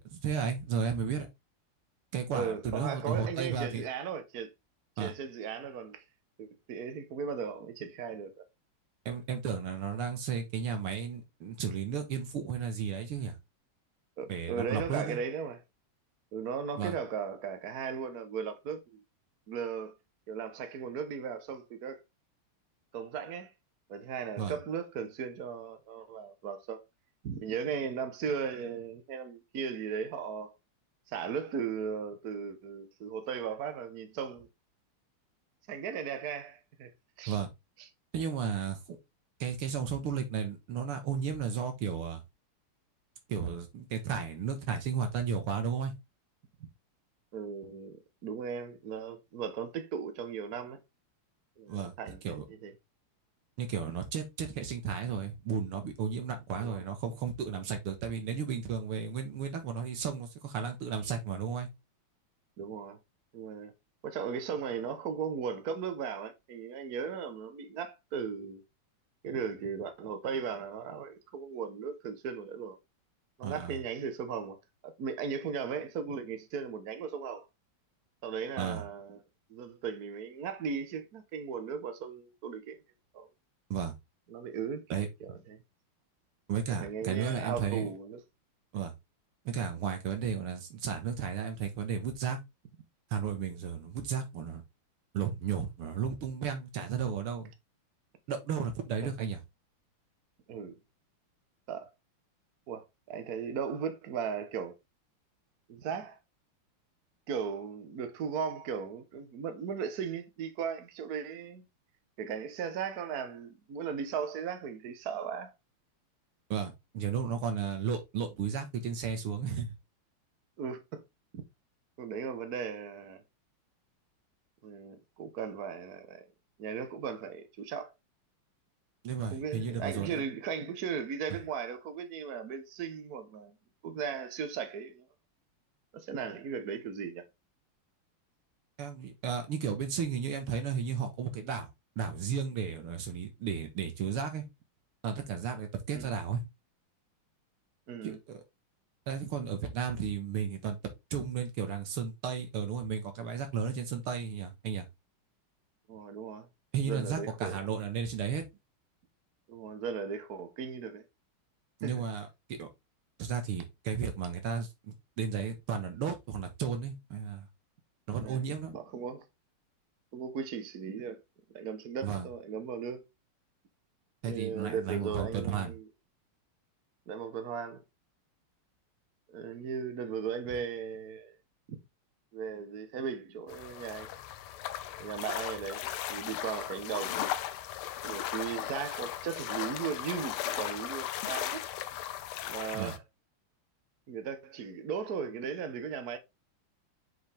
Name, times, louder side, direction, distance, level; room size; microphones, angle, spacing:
voice 1, 0.1-1.3 2.1-3.9 5.0-5.1 9.1-13.4 14.3-15.2 16.8-17.0 24.4-24.6 37.3-37.5 38.1-39.0 39.4-42.2 43.3-45.9 51.7-51.9 52.2-52.5 53.6-61.7 73.4-73.8 78.6-78.8 83.7-83.9 84.9-85.1 86.5-87.9 88.7-88.9 89.5-92.4 93.1-94.6 95.1-97.5 98.3-99.4 116.5-119.7 129.0-130.2 131.3-131.4 138.8-141.7 142.0-144.4 145.0-146.4 148.0-148.4 149.1-150.8 151.1-154.9 156.7-158.4 161.8-162.7 163.2-167.5 168.1-168.7 172.0-172.3 174.2-175.7 192.7-193.0, right 7 dB, 80° right, 2.2 m, -34 dB
voice 2, 2.3-4.5 5.0-6.0 6.4-8.3 14.2-15.6 16.3-19.0 19.5-19.9 20.3-22.0 22.9-23.5 23.9-26.8 27.2-30.5 31.1-34.5 35.7-36.9 37.2-37.4 37.8-37.9 46.6-46.7 47.3-50.8 51.6-52.7 56.5-56.8 62.6-63.0 63.3-63.7 64.0-68.6 69.2-72.8 73.4-74.6 74.8-77.4 78.2-79.2 79.5-82.8 83.1-83.3 84.3-84.9 85.2-85.6 86.7-88.2 100.5-100.8 101.7-101.9 102.7-104.7 105.7-106.2 107.3-111.6 112.2-115.5 120.6-121.0 121.3-121.4 122.0-123.2 124.6-126.3 126.6-127.9 129.3-133.5 133.8-135.1 135.9-137.3 145.9-146.1 147.9-148.2 155.9-156.5 156.8-157.5 159.5-161.0 161.8-161.9 168.2-168.4 168.7-169.2 170.1-171.2 171.5-173.0 174.2-175.8 177.1-177.8 179.3-181.3 181.7-181.8 182.3-184.1 185.0-187.4 188.0-191.6 192.5-193.0 194.1-196.2, right 6 dB, 50° right, 1.3 m, -37 dB
sound 1, 183.5-193.0, left 11 dB, 80° left, 1.6 m, -37 dB
6.1 x 5.1 x 3.4 m
omnidirectional pair, 2.4 m